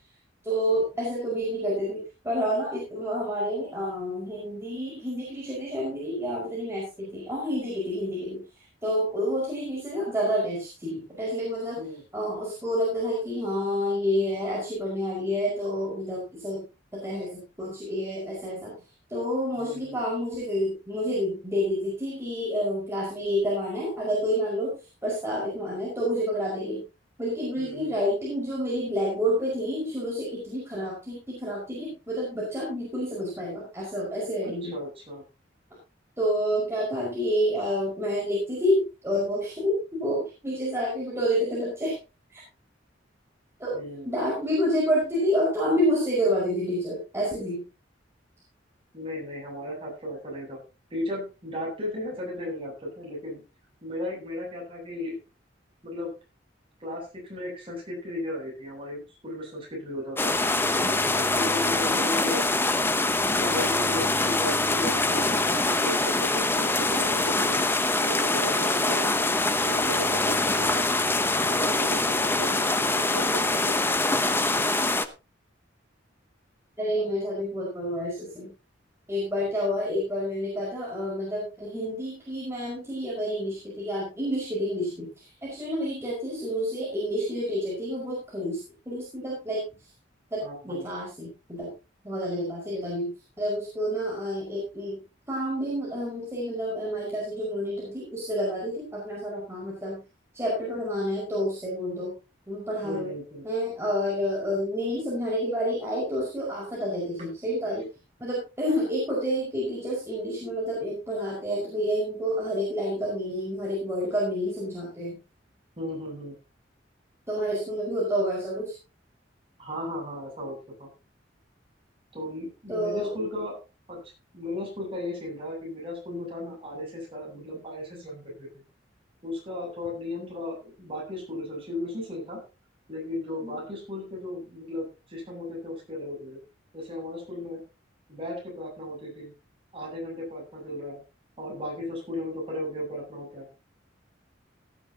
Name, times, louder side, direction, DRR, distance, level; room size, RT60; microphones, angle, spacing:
voice 1, 0.4-8.4 8.8-11.8 12.1-16.6 16.9-18.7 19.1-24.7 25.0-26.8 27.2-34.7 36.2-42.0 42.3-42.4 43.6-43.8 44.0-47.6 76.8-78.5 79.1-85.1 85.4-88.6 88.9-89.6 90.3-91.7 92.0-95.0 95.3-100.0 100.3-102.1 102.5-103.1 103.4-107.8 108.2-115.2 117.3-118.7 122.7-123.1 133.4-133.6, equal, 15° right, -5 dB, 5.3 m, -29 dB
voice 2, 19.6-20.0 27.6-28.0 34.4-35.2 43.7-44.1 48.9-50.6 50.9-53.4 53.8-55.1 55.8-56.1 56.8-60.3 60.7-62.4 63.0-67.6 68.0-69.1 69.6-71.0 71.4-74.1 90.4-90.9 102.8-103.4 115.8-116.3 119.6-120.9 122.1-123.6 123.9-124.0 124.3-128.5 129.2-132.4 132.9-136.4 136.7-137.6 138.1-139.3 139.7-141.0 141.4-143.5, left 1 dB, 30° right, -1 dB, 7.8 m, -35 dB
sound 1, 60.2-75.1, left 2 dB, 10° left, 0.8 m, -24 dB
17.0 x 11.5 x 2.9 m, 0.29 s
head